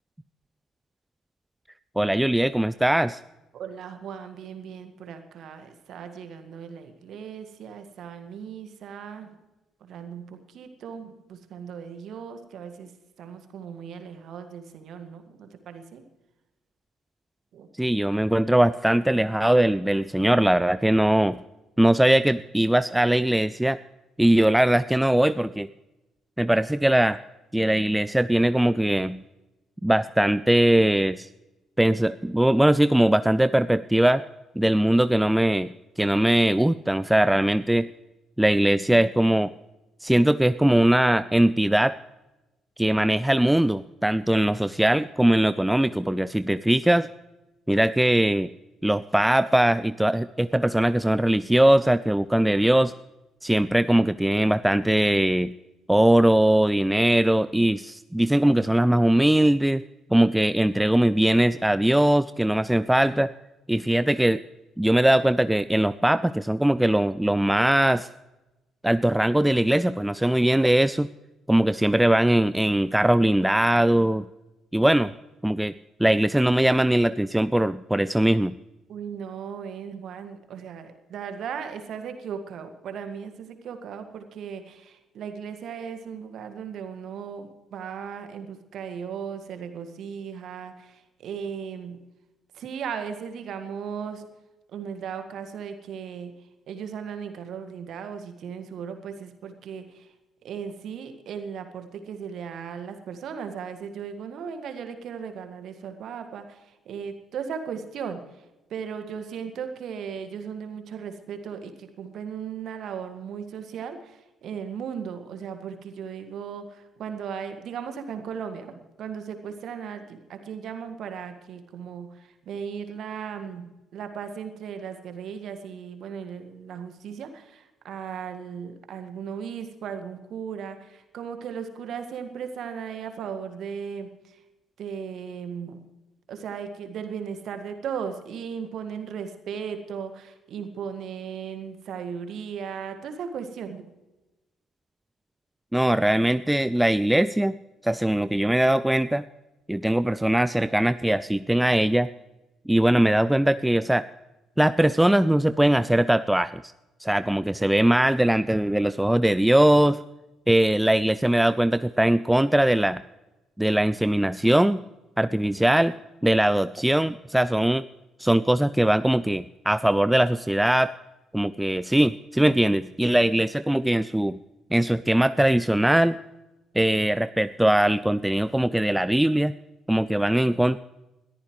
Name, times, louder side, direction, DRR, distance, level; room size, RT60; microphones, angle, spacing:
voice 1, 2.0-3.2 17.8-21.4 21.8-23.8 24.2-25.7 26.4-27.2 27.5-29.2 29.8-31.3 31.8-34.2 34.6-37.9 38.4-39.5 40.0-42.0 42.8-47.1 47.7-48.5 48.8-52.9 53.4-55.5 55.9-59.8 60.1-63.3 63.7-64.4 64.8-68.1 68.8-71.1 71.5-74.2 74.7-75.1 75.4-75.7 76.0-78.5 145.7-147.6 147.8-149.3 149.7-152.1 152.7-154.1 154.6-156.6 157.0-160.0 160.5-163.0 163.6-164.8 165.2-166.0 166.2-167.8 168.2-170.9 171.3-174.4 174.7-176.2 176.7-179.6 179.9-180.8, right 1 dB, 5° right, 15 dB, 0.4 m, -21 dB
voice 2, 3.5-9.4 9.8-12.9 13.2-16.0 17.5-17.7 78.9-92.0 92.5-94.2 94.7-96.3 96.7-100.1 100.4-108.4 108.7-134.4 134.8-135.8 136.3-143.9, right 7 dB, 55° right, 7 dB, 1.8 m, -37 dB
21.5 x 14.0 x 3.2 m, 1.0 s
figure-of-eight pair, 45°, 0 cm